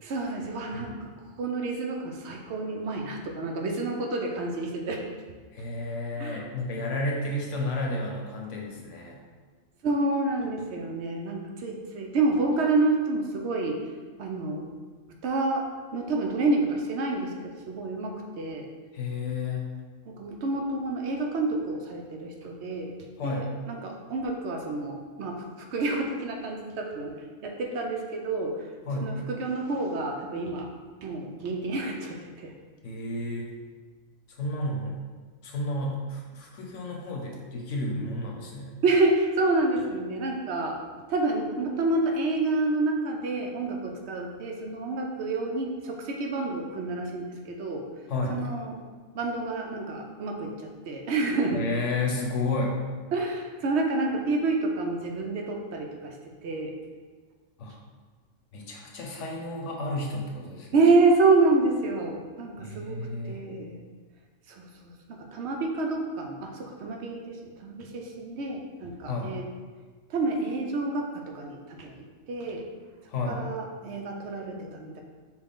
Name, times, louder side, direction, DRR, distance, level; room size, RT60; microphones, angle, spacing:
voice 1, 0.0-1.1 1.4-5.0 6.2-6.5 9.8-13.8 14.2-14.7 15.2-15.7 15.9-18.7 20.1-23.0 23.2-27.1 27.4-28.6 29.0-30.7 31.0-32.5 38.8-40.8 41.1-47.8 48.3-48.8 49.1-51.6 53.1-56.2 56.4-56.7 60.7-63.0 63.2-63.8 64.5-69.5 70.1-72.7 73.3-75.0, right 3 dB, 65° right, 2 dB, 0.8 m, -28 dB
voice 2, 5.5-9.2 18.9-19.6 23.2-23.5 28.9-29.1 32.8-33.5 34.4-35.0 35.4-38.8 48.1-48.4 51.5-52.8 57.6-57.8 58.5-60.7 62.6-63.4 69.1-69.4 73.1-73.4, left 2 dB, 70° left, -1 dB, 1.1 m, -31 dB
6.1 x 2.2 x 3.6 m, 1.5 s
omnidirectional pair, 1.3 m